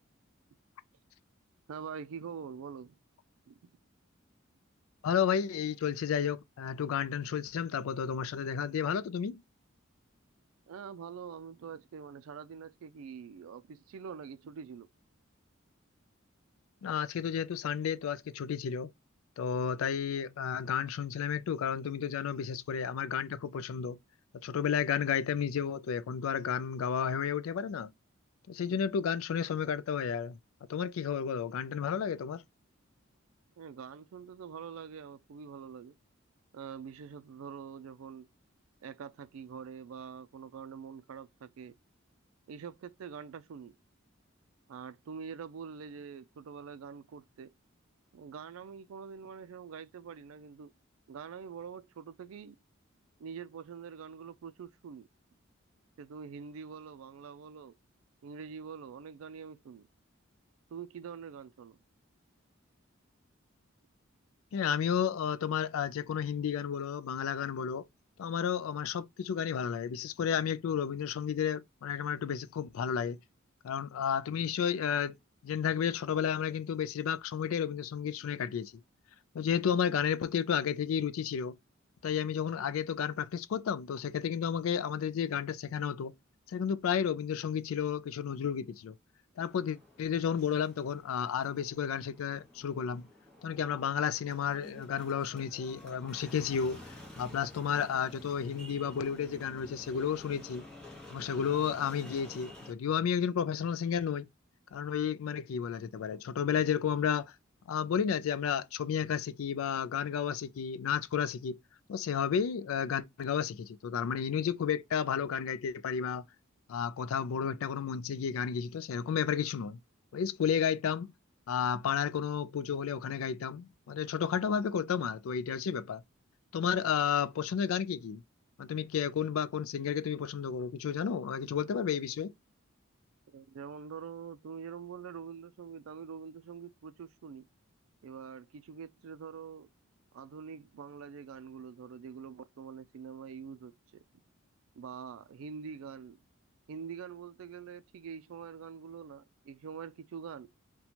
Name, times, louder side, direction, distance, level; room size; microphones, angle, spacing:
voice 1, 1.7-3.0 3.5-3.7 10.7-14.9 33.6-36.0 36.5-38.3 38.8-41.8 42.5-43.8 44.7-47.5 48.1-50.7 51.1-52.6 53.2-55.1 56.0-57.7 58.2-59.9 60.7-61.8 133.3-137.5 138.0-139.7 140.1-144.0 144.8-146.2 146.7-150.5, right 6 dB, 85° right, 0.4 m, -45 dB
voice 2, 5.0-9.4 16.8-18.9 19.4-24.0 24.4-27.9 28.5-30.4 30.7-32.4 64.5-67.9 68.2-73.2 73.6-75.2 75.4-78.7 79.3-81.6 82.0-86.1 86.5-89.0 89.4-93.0 93.4-96.8 97.2-100.7 101.1-104.3 104.7-107.3 107.7-111.6 111.9-116.2 116.7-119.8 120.1-121.1 121.5-126.0 126.5-128.2 128.6-132.3, left 7 dB, 85° left, 0.3 m, -32 dB
sound 1, 89.4-102.7, left 1 dB, 5° left, 0.9 m, -51 dB
2.9 x 2.2 x 4.1 m
head